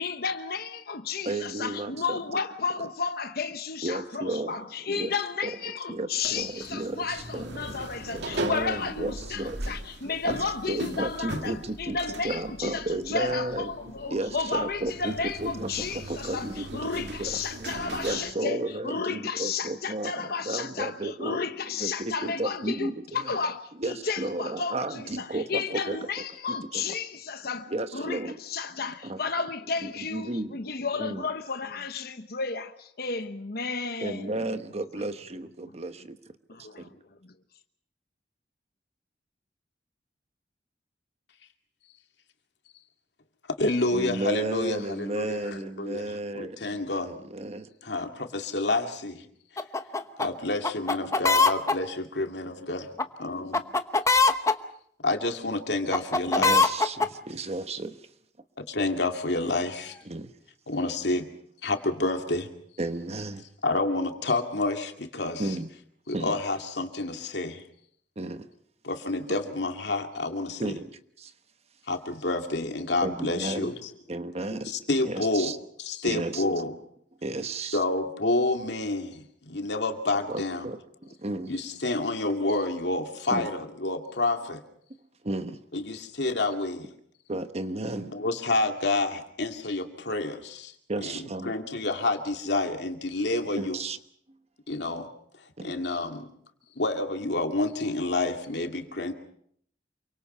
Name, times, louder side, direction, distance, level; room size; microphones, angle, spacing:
voice 1, 0.0-34.5 35.7-35.8, left 5 dB, 60° left, 1.1 m, -32 dB
voice 2, 1.2-2.2 3.8-4.6 4.9-5.1 5.4-5.6 5.9-7.7 8.1-9.6 10.2-10.4 10.7-12.0 12.2-13.7 14.1-23.2 23.8-26.1 26.5-27.0 27.7-28.4 29.0-29.2 29.8-30.6 31.0-31.3 34.0-35.9 43.9-46.6 47.1-47.7 56.4-58.0 60.0-60.3 62.8-63.5 65.4-65.7 66.1-66.4 68.2-68.5 70.6-71.3 73.0-73.7 74.1-75.6 76.0-76.4 77.2-77.8 80.3-81.5 83.3-83.5 85.2-85.6 87.3-88.2 90.9-91.5 93.6-94.0 95.6-95.8, right 2 dB, 35° right, 1.2 m, -33 dB
sound 1, 6.2-18.3, right 1 dB, 80° right, 2.3 m, -39 dB
voice 3, 43.5-47.1 47.8-49.2 50.2-52.9 53.2-53.6 55.0-56.7 58.6-60.0 60.7-61.3 61.6-62.5 63.6-65.5 66.1-67.6 68.8-70.8 71.9-73.9 74.6-76.7 77.7-80.7 81.5-84.6 85.7-86.9 87.8-90.7 91.0-93.8 94.7-95.1 95.6-96.3 96.8-99.1, left 2 dB, 75° left, 2.4 m, -29 dB
sound 2, 49.6-50.3 50.6-51.7 53.0-53.1 53.5-54.5 55.9-57.1, left 3 dB, 20° left, 1.0 m, -21 dB
28.0 x 24.0 x 5.6 m
head